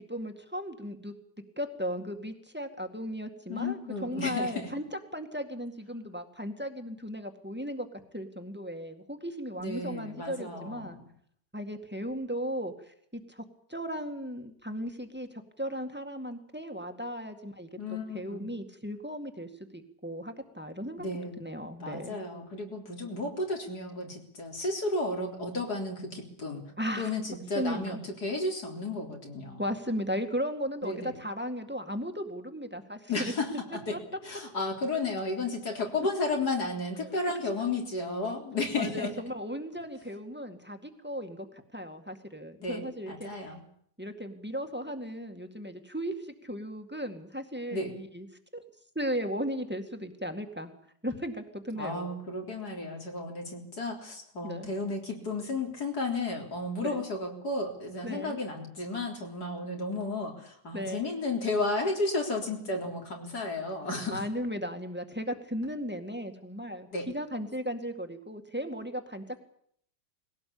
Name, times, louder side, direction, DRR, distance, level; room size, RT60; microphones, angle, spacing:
voice 1, 0.1-1.1 1.6-7.9 8.1-11.0 11.5-13.4 13.7-21.1 21.4-22.2 26.8-27.2 27.6-28.0 29.6-33.3 33.9-34.0 35.7-35.9 37.0-37.4 38.5-43.3 44.0-48.3 48.5-48.6 49.0-50.7 51.0-52.2 54.4-54.7 56.8-57.0 58.0-58.4 60.7-61.1 64.1-69.4, equal, 5° right, 6 dB, 2.0 m, -36 dB
voice 2, 3.5-4.7 9.6-11.1 17.8-18.5 21.0-21.3 21.8-26.6 27.0-29.6 30.8-31.1 33.1-34.0 34.2-39.1 42.6-42.8 43.1-43.6 47.7-47.9 51.7-64.2 66.9-67.1, left 2 dB, 75° left, 2 dB, 4.3 m, -33 dB
21.0 x 17.5 x 8.7 m, 0.66 s
omnidirectional pair, 1.7 m